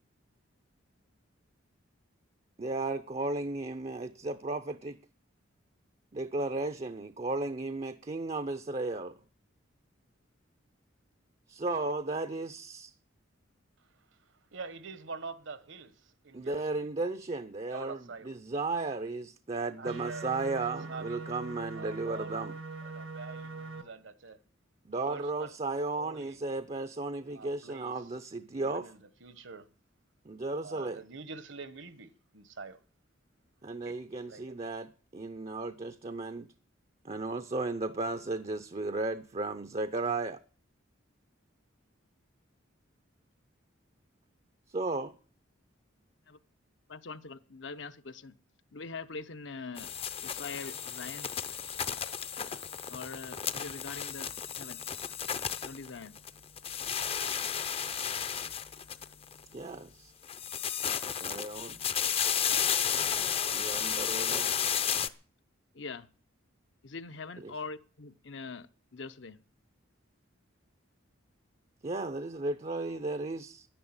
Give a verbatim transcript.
They are calling him, it's a prophetic declaration, calling him a king of Israel. So that is... Yeah, it is one of the hills. Their intention, their desire is that the Messiah will come and deliver them. Daughter of Zion is a personification of the city of the future Jerusalem. Uh, New Jerusalem will be in Zion. And uh, you can like see that in Old Testament and also in the passages we read from Zechariah. So, Pastor, one second. Let me ask you a question. Do we have a place in uh, Israel, Zion? Or uh, regarding the heaven, heavenly Zion? Yes. Zion. Yeah. Is it in heaven or in uh, Jerusalem? Yeah, there is literally, there is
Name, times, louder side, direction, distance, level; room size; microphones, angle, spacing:
voice 1, 2.6-5.0 6.1-9.2 11.5-12.9 16.3-18.0 18.3-22.5 24.9-28.9 30.3-31.0 33.6-36.5 37.0-40.4 44.7-45.1 59.5-60.1 61.2-61.8 63.4-64.5 67.4-67.5 71.8-73.7, right 3 dB, 30° right, 0.6 m, -35 dB
voice 2, 13.8-16.9 17.7-18.4 19.8-21.3 21.7-22.4 22.8-24.4 25.1-25.5 26.0-26.4 27.3-28.2 28.6-29.7 30.5-32.8 33.8-34.0 34.3-34.5, right 4 dB, 65° right, 1.2 m, -46 dB
sound 1, 19.9-23.8, right 3 dB, 85° right, 1.9 m, -42 dB
voice 3, 46.9-48.4 48.7-49.9 50.2-51.3 52.9-54.8 55.6-56.2 65.7-66.1 66.8-69.4, left 4 dB, 65° left, 0.8 m, -43 dB
sound 2, 49.8-56.3 56.6-59.4 60.2-65.1, left 8 dB, 30° left, 0.6 m, -33 dB
11.0 x 10.5 x 8.8 m
head